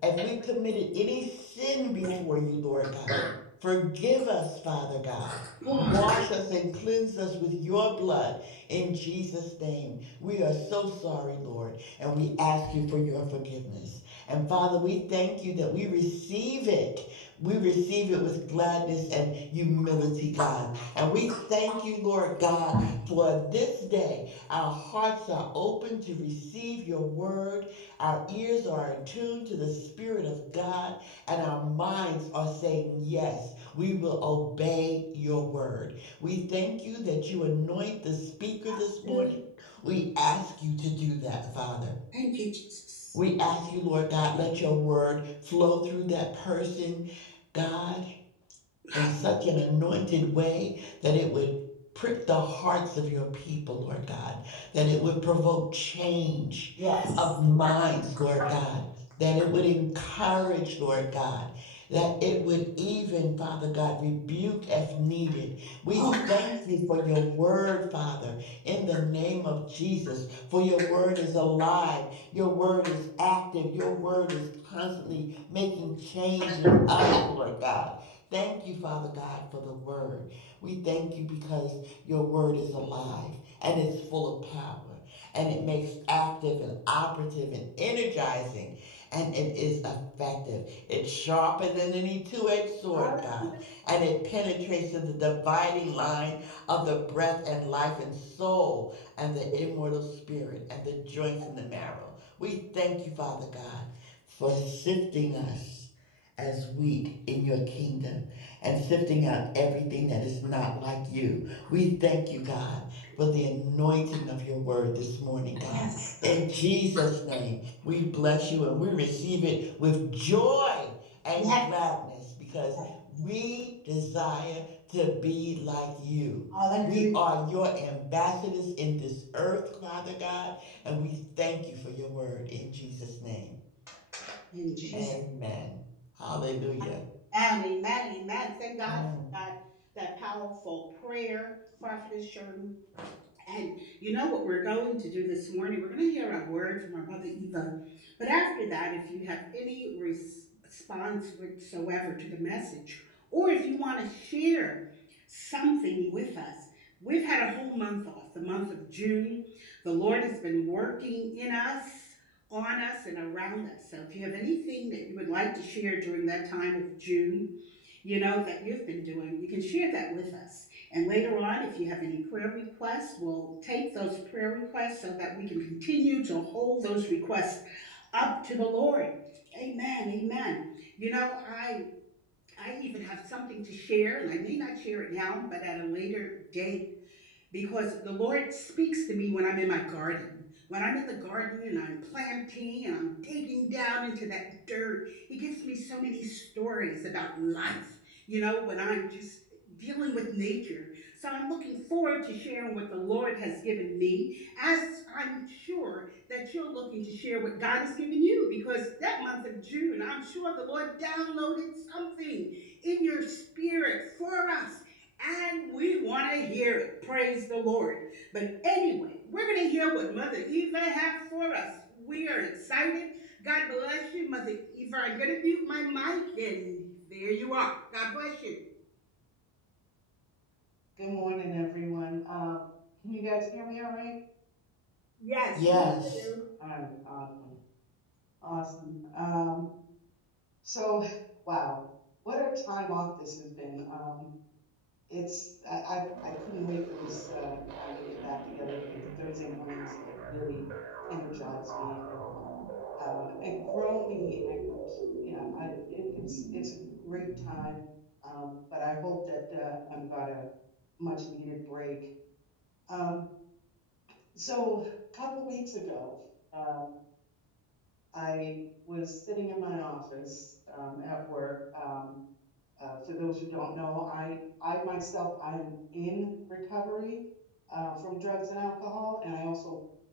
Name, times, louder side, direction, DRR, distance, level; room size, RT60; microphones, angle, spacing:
voice 1, 0.0-3.2 3.6-5.4 5.8-20.7 20.9-22.7 23.1-39.3 39.8-41.9 43.1-48.1 48.9-51.5 51.9-56.9 57.2-58.8 59.2-66.0 66.3-74.4 74.7-77.1 77.4-105.9 106.4-117.6 117.8-120.9 121.2-122.8 123.1-124.6 124.9-126.5 126.8-133.5 134.9-135.8 136.2-137.0 138.9-139.2 235.6-236.3, left 3 dB, 65° left, 0 dB, 1.1 m, -29 dB
voice 2, 5.2-6.2 20.7-20.8 21.3-21.4 21.7-21.8 22.7-22.9 38.7-38.8 39.0-39.4 42.1-43.2 48.8-49.1 56.8-57.1 57.6-57.7 58.4-58.6 60.2-60.4 65.3-65.4 65.9-66.5 76.4-77.2 92.9-93.2 113.1-113.2 115.7-116.4 121.3-121.6 122.7-122.8 126.5-127.1 133.9-135.1 137.3-139.0 139.3-139.5 140.0-141.5 141.8-143.1 143.4-150.4 150.7-154.8 155.1-162.1 162.5-179.1 179.5-181.8 182.6-190.4 190.7-194.4 194.7-199.4 199.7-228.6 235.2-236.4, right 1 dB, 5° right, -4 dB, 0.7 m, -32 dB
voice 3, 231.0-232.7 233.0-234.1 236.6-237.5 238.4-239.7 240.6-241.2 241.5-241.7 242.2-244.3 245.1-250.6 251.1-252.3 253.0-255.0 255.3-257.8 258.2-260.4 261.0-262.0 262.9-263.3 264.3-266.1 266.5-266.9 268.1-272.1 272.8-277.2 277.7-279.8, equal, 10° left, -5 dB, 1.8 m, -36 dB
sound 1, 246.1-257.7, right 7 dB, 75° right, 0.6 m, -40 dB
3.3 x 3.1 x 4.8 m, 0.70 s
cardioid pair, 155°, 48 cm